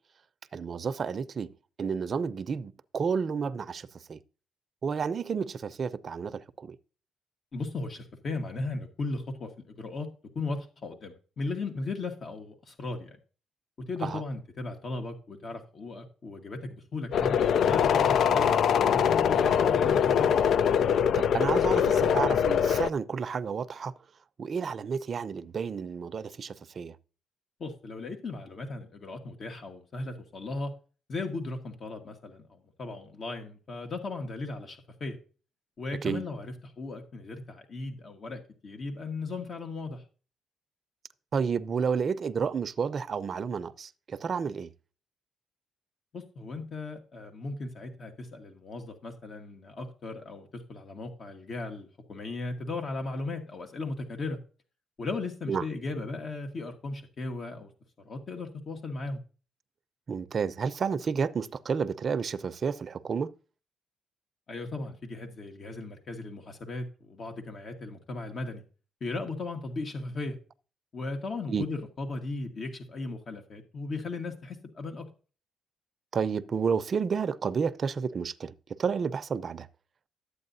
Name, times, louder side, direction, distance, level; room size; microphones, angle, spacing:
voice 1, 0.5-1.5 1.8-4.2 4.8-6.8 14.0-14.2 18.3-18.5 21.1-23.9 24.4-27.0 36.0-36.2 41.3-44.7 55.5-55.6 60.1-63.3 71.5-71.7 76.1-78.5 78.8-79.7, right 6 dB, 45° right, 0.5 m, -31 dB
voice 2, 7.5-10.1 10.3-13.2 13.9-20.3 27.6-30.7 31.1-35.2 35.8-40.0 46.1-54.4 55.0-57.7 58.0-59.2 64.5-68.6 69.0-70.4 70.9-75.1, left 3 dB, 50° left, 1.5 m, -37 dB
sound 1, 17.1-22.9, left 8 dB, 65° left, 0.3 m, -23 dB
12.0 x 8.2 x 2.7 m
cardioid pair, 90°, 0 cm